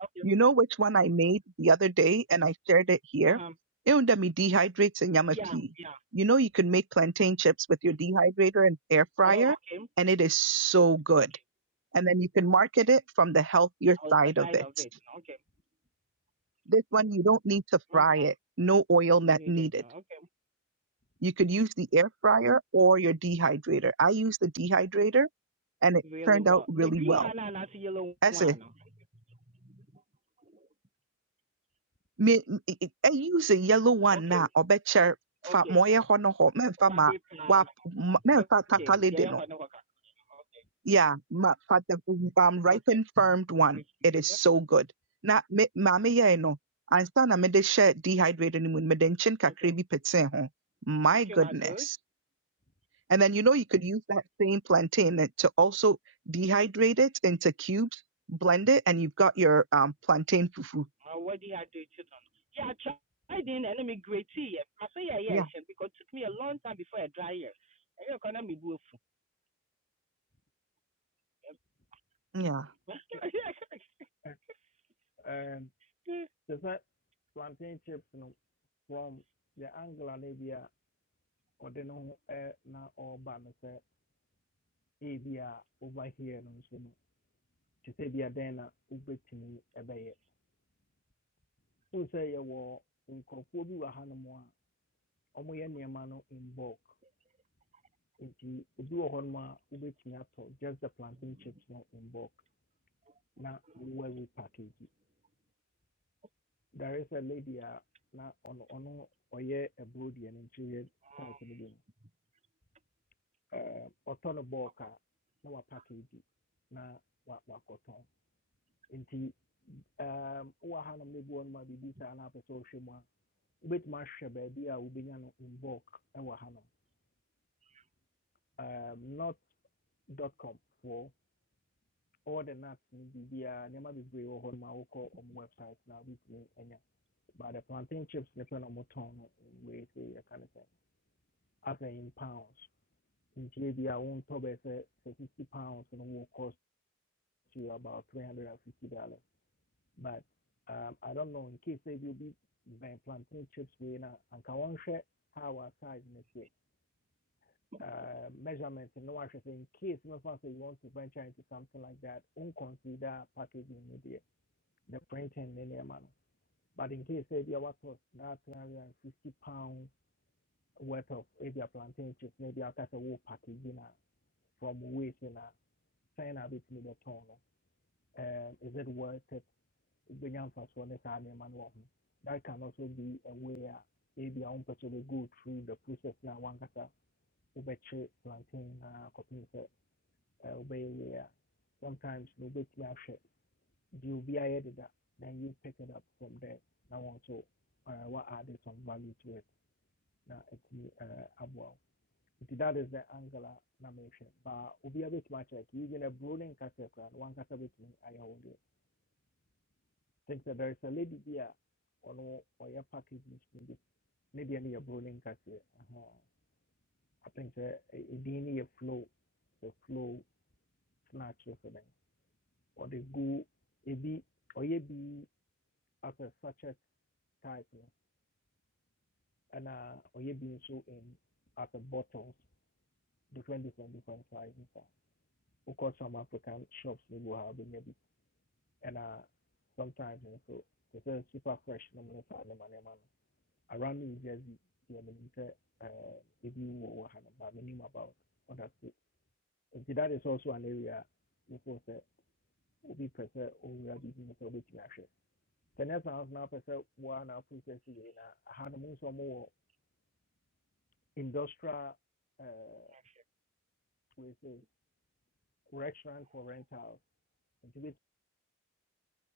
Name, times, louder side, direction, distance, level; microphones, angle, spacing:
voice 1, 0.2-3.4 3.9-5.6 6.1-9.6 10.0-11.3 11.9-14.6 16.7-17.6 17.9-19.8 21.2-25.3 25.8-26.0 26.3-27.3 28.2-28.6 32.2-32.6 33.0-35.1 35.5-37.1 37.5-39.4 40.8-44.9 45.2-46.6 46.9-50.5 50.9-52.0 53.1-56.0 56.3-57.9 58.3-60.9 65.3-65.4 72.3-72.7, right 4 dB, 65° right, 1.0 m, -24 dB
voice 2, 5.3-6.0 9.2-9.9 14.0-15.4 17.9-18.3 19.3-20.3 26.0-28.7 34.1-34.5 35.4-35.8 36.9-37.7 38.3-38.5 38.8-39.8 40.3-40.6 42.7-42.8 43.7-43.8 49.4-49.7 51.3-51.9 61.0-62.2 62.5-63.0 63.3-68.8 71.4-71.6 72.9-73.5 76.1-76.3 111.1-111.4 115.7-115.8 127.7-127.8, right 2 dB, 35° right, 2.4 m, -38 dB
voice 3, 75.2-75.7 76.5-76.8 77.4-78.3 78.9-79.2 79.6-80.7 81.6-83.8 85.0-86.9 87.8-90.1 91.9-92.8 93.1-94.5 95.3-96.8 98.2-102.3 103.4-104.9 106.7-107.8 108.1-110.9 111.2-111.7 113.5-115.0 115.4-116.2 116.7-117.0 117.3-118.0 118.9-119.3 119.7-123.0 123.6-125.8 126.1-126.6 128.6-129.4 130.1-130.6 130.8-131.1 132.3-136.8 137.3-140.7 141.6-142.7 143.4-146.5 147.5-149.2 150.0-150.2 150.7-152.3 152.7-155.0 155.3-156.5 157.8-164.2 164.9-166.1 166.8-169.9 170.8-173.9 174.6-175.5 176.2-177.4 178.1-179.4 180.1-181.9 182.2-183.8 184.2-186.9 187.6-189.7 190.4-191.3 191.8-193.2 193.9-194.9 195.2-196.6 196.9-197.4 197.9-199.4 200.3-201.8 202.5-208.6 210.3-211.5 212.0-213.8 214.3-216.2 217.3-219.1 219.6-220.2 221.1-221.8 222.8-223.5 223.8-224.2 224.5-225.3 226.0-226.8 227.4-227.9 229.5-231.2 231.6-232.3 233.3-234.9 235.7-237.9 238.8-239.3 239.8-240.6 240.9-243.0 243.7-244.6 244.9-248.1 248.5-248.9 249.7-251.1 251.5-252.0 252.8-255.1 255.8-259.5 261.2-262.0 262.4-263.0 264.2-264.6 265.7-267.0 267.6-268.0, left 2 dB, 45° left, 4.0 m, -43 dB
head